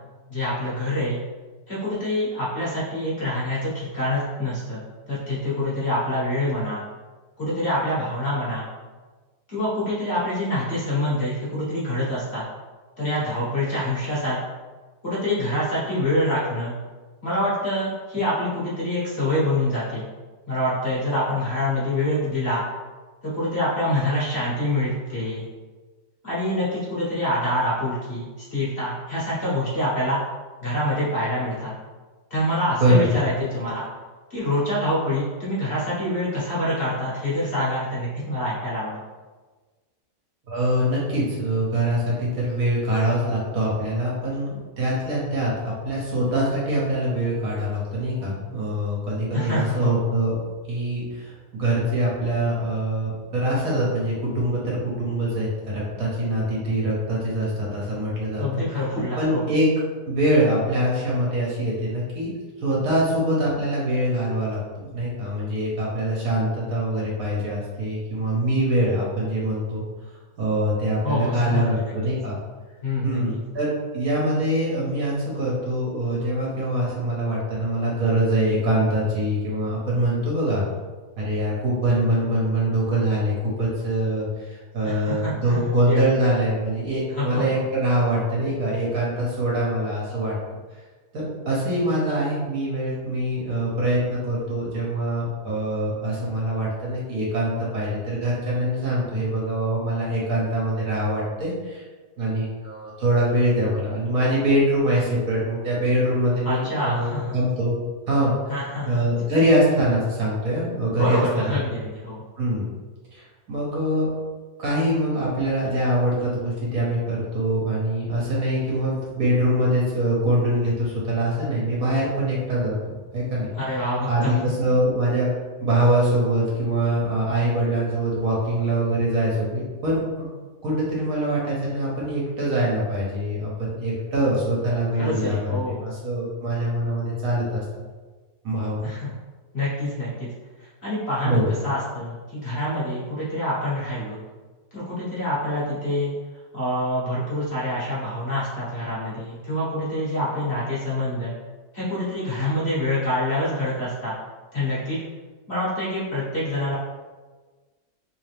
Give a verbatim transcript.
जे आपलं घर आहे, हे कुठेतरी आपल्यासाठी एक राहण्याचं ठिकाणच नसतं. तर तिथे कुठेतरी आपला वेळ म्हणा, कुठेतरी आपल्या भावना म्हणा किंवा कुठेतरी आपले जे नातेसंबंध आहेत, हे कुठेतरी घडत असतात. तर या धावपळीच्या आयुष्यात कुठेतरी घरासाठी वेळ राखणं, मला वाटतं ही आपली कुठेतरी एक सवय बनून जाते. मला वाटतंय जर आपण घरामध्ये वेळ दिला, तर कुठेतरी आपल्या मनाला शांती मिळते आणि नक्कीच कुठेतरी आधार, आपुलकी, स्थिरता ह्यासारख्या गोष्टी आपल्याला घरामध्ये पाहायला मिळतात. तर मला असं बरोबर. विचारायचं तुम्हाला, की रोजच्या धावपळीत तुम्ही घरासाठी वेळ कसा बरं काढतात? हे जर सांगाल तर नक्कीच मला ऐकायला आवडेल. अ, नक्कीच अ, घरासाठी तर वेळ काढावाच लागतो आपल्याला, पण त्यातल्या त्यात आपल्या स्वतःसाठी आपल्याला वेळ काढावा लागतो नाही का? अ, कधी-कधी असं हो. होतं, की घरचे आपल्या अ, तर असतातच म्हणजे कुटुंब तर कुटुंबच आहेत. रक्ताची नाती ती रक्ताचीच असतात असं म्हटलं जातं. अगदी खरं बोललात. पण हो. एक वेळ आपल्या आयुष्यामध्ये अशी येते ना, की स्वतःसोबत आपल्याला वेळ घालवावा लागतो नाही का? म्हणजे एक आपल्याला शांतता वगैरे पाहिजे असते किंवा मी वेळ आपण जे म्हणतो अ, ते हो, आपल्याला हो. घालावं समजलं लागतं नाही नक्कीच. का? हं, हं. नक्कीच. तर यामध्ये अ, मी असं करतो अ, जेव्हा केव्हा असं मला वाटतं ना, मला गरज आहे एकांताची किंवा आपण म्हणतो बघा, "अरे यार, खूप भन-भन, भन-भन डोकं झालंय, खूपच अ, अ, दो अगदी, गोंधळ अगदी. झालाय, म्हणजे ए हो, मला हो. एकटं राहावं वाटतं नाही का, एकांतात सोडा मला," असं वाटतं. तर असंही माझं आहे. मी वेळ मी अ, प्रयत्न करतो जेव्हा अ, असं मला वाटतं ना, की एकांत पाहिजे, तर घरच्यांना मी सांगतो, "हे बघा बाबा, मला एकांतामध्ये राहावं वाटतंय आणि अ, थोडा वेळ द्या मला." आणि माझी बेडरूम आहे सेपरेट. मग त्या बेडरूममध्ये मी अच्छा. अ, थांबतो. हां, अ, घरी असतानाचं सांगतोय हां, घरी बरोबर, बरोबर. असताना. अगदी, अगदी. हो. हं. मग अ, काही मग आपल्याला ज्या आवडतात गोष्टी त्या मी करतो आणि असं नाही की मग बेडरूममध्येच अ, कोंडून घेतो स्वतःला, असं नाही. मी बाहेर पण एकटा जातो, आहे का नाही. अरे वाह! आधी उत्तमच. कसं माझ्या भावासोबत किंवा अ, आई-वडिलांसोबत वॉकिंगला वगैरे जायचो मी. पण अ, कुठेतरी मला वाटायचं ना, आपण एकटं जायला पाहिजे. आपण एकटं स्वतःला वेळ खरंच दिला आहे. हो. पाहिजे, असं माझ्या मनामध्ये चालत असतं भावना. नक्कीच, नक्कीच. आणि पहा ना हो. कसं असतं, की घरामध्ये कुठेतरी आपण राहिलो, तर कुठेतरी आपल्याला तिथे अ, भरपूर साऱ्या अशा भावना असतात घरामध्ये किंवा कुठेतरी जे आपले नातेसंबंध हे कुठेतरी घरामध्ये वेळ काढल्यावरच घडत असतात. तर नक्कीच मला वाटतंय, की प्रत्येक जणाला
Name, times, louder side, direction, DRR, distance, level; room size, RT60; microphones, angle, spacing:
voice 1, 0.3-1.2 1.7-6.8 7.4-8.7 9.5-12.4 13.0-14.4 15.0-16.7 17.2-20.1 20.5-22.6 23.2-25.5 26.2-30.2 30.6-31.7 32.3-33.9 34.3-39.0 49.3-50.0 58.4-59.4 71.0-71.8 72.8-73.2 84.8-86.1 87.1-87.6 106.4-107.3 108.5-109.1 111.0-112.2 123.5-124.3 124.6-124.7 135.0-135.9 138.8-139.1 139.5-140.3 140.8-144.2 144.7-146.1 146.5-151.3 151.7-154.1 154.5-155.0 155.5-156.8, left 1 dB, 40° left, -9 dB, 1.3 m, -26 dB
voice 2, 40.5-45.5 45.8-50.4 50.6-55.5 55.7-58.6 59.2-59.7 60.1-62.3 62.6-69.8 70.4-72.4 73.0-80.6 81.2-90.3 91.1-101.8 102.2-107.7 108.1-108.3 108.8-111.6 112.4-112.7 113.1-114.1 114.6-123.5 124.1-125.3 125.6-130.3 130.6-137.6 138.4-138.9 141.2-141.5, right 1 dB, 60° right, -5 dB, 1.4 m, -24 dB
3.5 x 3.2 x 3.3 m, 1.3 s
omnidirectional pair, 1.8 m